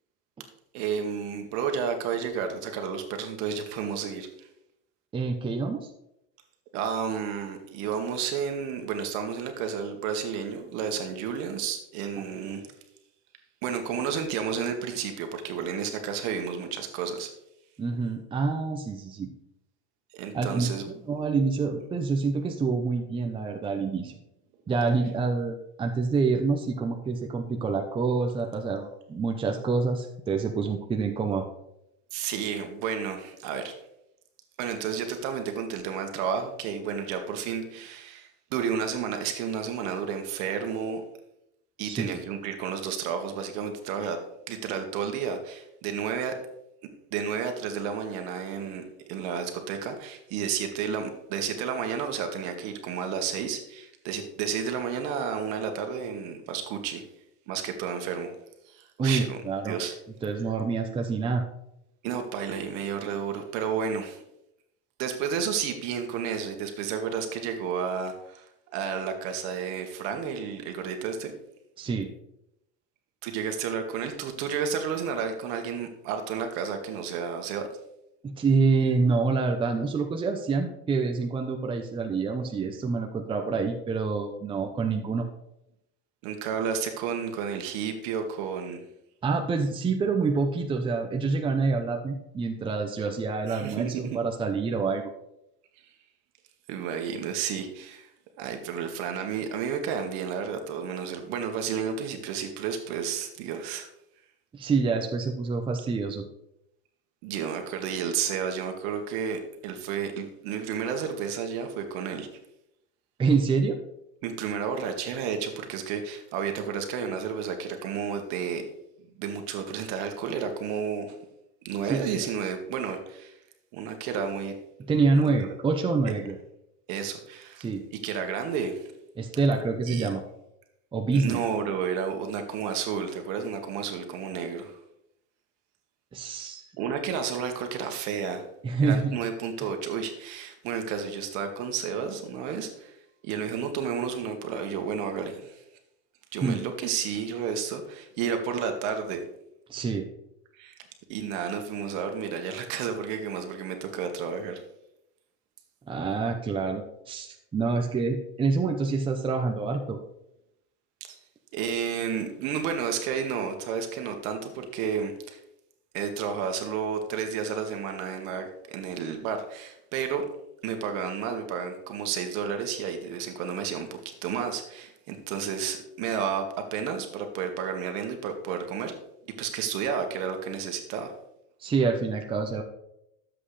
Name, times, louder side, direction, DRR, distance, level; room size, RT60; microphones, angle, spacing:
voice 1, 0.7-4.5 6.7-12.6 13.6-17.3 20.1-20.9 32.1-33.8 34.6-41.0 41.8-44.2 44.5-46.4 47.1-57.0 57.5-58.3 58.7-59.4 59.6-59.9 62.0-64.2 65.0-71.3 73.2-77.7 86.2-88.8 93.5-94.2 96.7-98.1 98.4-103.9 107.2-112.3 114.2-118.6 119.2-121.2 121.6-123.3 123.7-124.5 126.1-126.2 126.9-128.9 129.9-130.1 131.1-134.8 136.8-138.4 138.8-142.9 143.2-145.6 146.3-149.2 150.6-150.7 151.1-154.6 161.5-165.4 165.9-170.2 170.6-178.9 179.4-181.1, right 7 dB, 60° right, 5 dB, 1.6 m, -31 dB
voice 2, 5.1-5.9 17.8-19.3 20.3-20.8 21.1-24.2 24.7-31.5 41.8-42.2 59.0-59.8 60.2-61.4 71.8-72.1 78.2-85.3 89.2-95.0 104.5-106.2 113.2-113.8 121.8-122.3 124.9-126.4 127.6-127.8 129.2-130.2 130.9-131.4 136.1-136.6 138.6-139.1 146.4-146.6 149.7-150.1 155.9-160.0 181.6-182.6, right 4 dB, 15° right, 3 dB, 0.8 m, -27 dB
12.5 x 7.7 x 3.3 m, 0.82 s
supercardioid pair, 135°, 32 cm